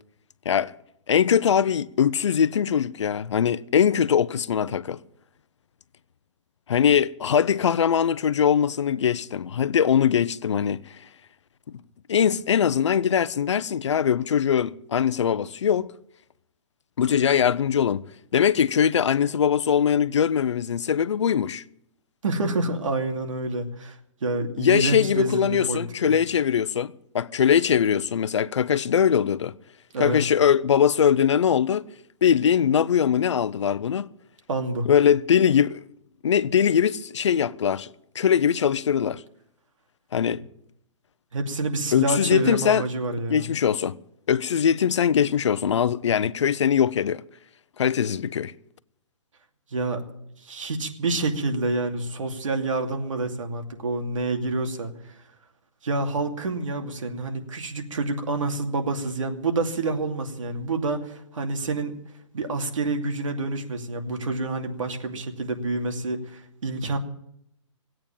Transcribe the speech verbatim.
Ya en kötü abi öksüz yetim çocuk ya. Hani en kötü o kısmına takıl. Hani hadi kahramanın çocuğu olmasını geçtim. Hadi onu geçtim hani. En, en azından gidersin dersin ki abi bu çocuğun annesi babası yok. Bu çocuğa yardımcı olalım. Demek ki köyde annesi babası olmayanı görmememizin sebebi buymuş. Aynen öyle. Ya Ya şey iğrenç gibi rezil bir kullanıyorsun, politika. köleye çeviriyorsun. Bak köleyi çeviriyorsun. Mesela Kakashi'de öyle oluyordu. Kakashi Evet. ö- babası öldüğünde ne oldu? Bildiğin Nabuya mı ne aldılar bunu? An bu. Böyle deli gibi ne deli gibi şey yaptılar. Köle gibi çalıştırdılar. Hani Hepsini bir silah öksüz çevirme yetimsen amacı var ya. geçmiş olsun. Öksüz yetimsen geçmiş olsun. Az- Yani köy seni yok ediyor. Kalitesiz bir köy. Ya hiçbir şekilde yani sosyal yardım mı desem artık o neye giriyorsa. Ya halkın ya bu senin hani küçücük çocuk anasız babasız yani bu da silah olmasın yani bu da hani senin bir askeri gücüne dönüşmesin ya bu çocuğun hani başka bir şekilde büyümesi imkan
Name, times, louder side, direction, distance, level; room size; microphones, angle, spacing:
voice 1, 1.1-5.0 6.7-10.8 11.7-11.8 12.1-15.9 17.0-21.6 24.6-29.5 30.0-31.9 32.2-34.1 34.9-35.8 36.2-39.2 40.1-40.4 41.9-42.8 43.3-44.0 44.3-47.2 47.8-48.5, left 8 dB, 65° left, 0.6 m, -21 dB
voice 2, 22.2-26.1 29.9-30.2 34.5-34.9 41.3-43.5 49.7-50.0 50.4-55.2 55.8-61.9 62.3-67.0, right 2 dB, 85° right, 2.6 m, -28 dB
17.0 x 8.9 x 8.9 m
hypercardioid pair, 180°, 16 cm